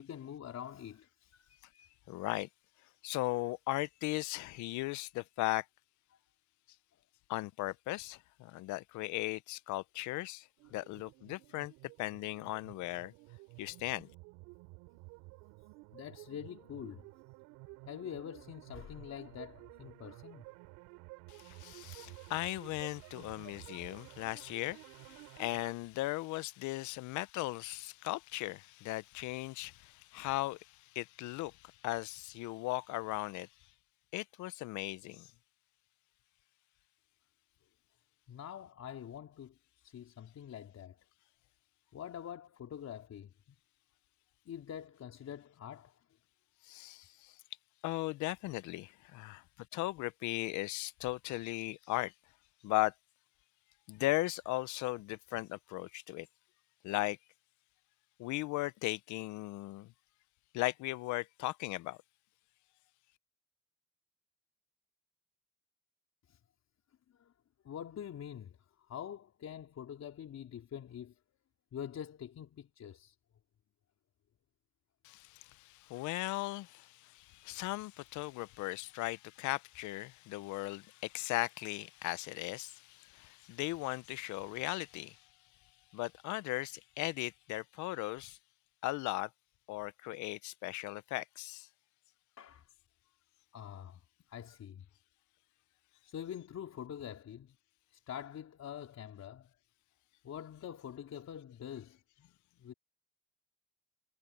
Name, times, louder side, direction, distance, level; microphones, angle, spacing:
voice 1, 0.0-1.9 15.9-17.0 17.9-20.4 38.3-39.6 39.8-41.0 41.9-43.3 44.5-45.9 66.3-66.4 67.1-67.3 67.6-71.1 71.7-73.2 92.4-92.7 93.5-94.0 94.3-94.9 96.0-97.6 97.9-99.5 100.2-102.7, left 9 dB, 60° left, 3.7 m, -45 dB
voice 2, 2.1-2.5 3.0-5.7 7.3-11.7 12.0-13.1 13.6-14.1 21.3-33.5 34.1-35.3 46.6-47.4 47.8-49.4 49.7-52.1 52.6-52.9 53.9-56.3 56.8-57.2 58.2-59.9 60.5-62.0 75.0-85.3 85.9-88.4 88.8-89.3 89.7-91.7, left 19 dB, 80° left, 0.9 m, -37 dB
sound 1, 10.6-25.7, right 25 dB, 85° right, 6.6 m, -53 dB
hypercardioid pair, 50°, 29 cm